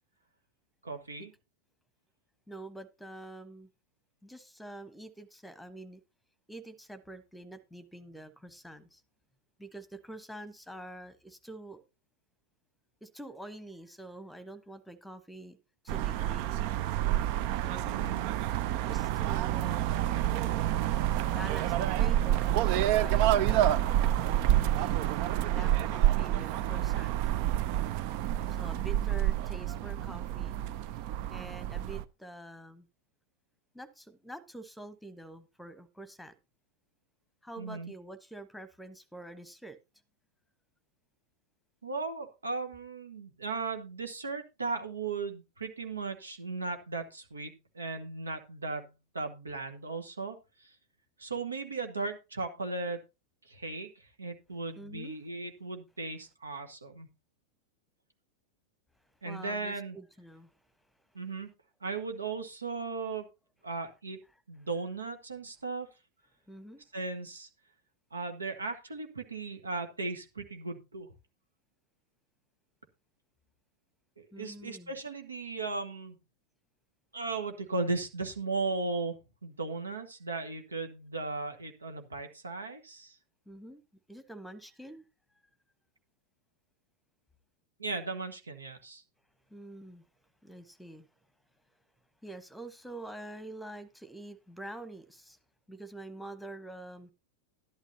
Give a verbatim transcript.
Coffee? No, but um, just um, eat it. Se- I mean, eat it separately, not dipping the croissants, because the croissants are it's too it's too oily. So I don't want my coffee to be greasy. Masang umaga. Just to balance the flavor. Joder, qué mala vida. Black Eh, coffee with croissant. So a bitter taste for coffee and a bit um, not so, not too salty though for a croissant. How about Mhm. you? What's your preference for a dessert? Well, um, uh, dessert that would pretty much not that sweet and not that uh, bland also. So maybe a dark chocolate cake. It would Mm-hmm. be. It would taste awesome. And Wow, that's then, good to know. mhm, I would also uh, eat donuts and stuff Mm-hmm. since uh, they're actually pretty uh, taste pretty good too. Es- Mm. Especially the um uh what do you call this, the small donuts that you could uh, eat on a bite size. Mm-hmm. Is it a munchkin? Yeah, the munchkin, yes. Mm, I see. Yes, also I like to eat brownies because my mother um,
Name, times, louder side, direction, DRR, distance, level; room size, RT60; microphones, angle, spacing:
voice 1, 0.8-1.3 17.9-18.3 37.6-37.9 41.8-50.7 51.2-53.0 53.4-57.1 59.2-60.0 61.1-61.5 61.8-63.3 63.6-64.2 64.5-65.9 66.9-67.5 68.1-71.1 74.2-76.2 77.1-79.1 79.4-83.2 87.8-89.0, right 3 dB, 75° right, 6 dB, 1.5 m, -37 dB
voice 2, 2.5-3.7 4.2-6.0 6.5-9.0 9.6-11.8 13.0-15.6 15.8-16.6 17.6-18.1 18.8-20.0 21.2-27.2 28.5-30.5 31.3-32.9 33.7-36.3 37.4-39.8 54.8-55.2 59.2-60.5 66.5-66.8 74.3-74.9 83.5-83.8 84.1-85.0 89.5-90.1 90.4-91.1 92.2-95.4 95.7-97.1, right 1 dB, ahead, 16 dB, 1.1 m, -46 dB
sound 1, 15.9-32.0, right 12 dB, 45° right, 0.5 m, -28 dB
12.5 x 11.5 x 2.8 m, 0.26 s
figure-of-eight pair, 90°, 0 cm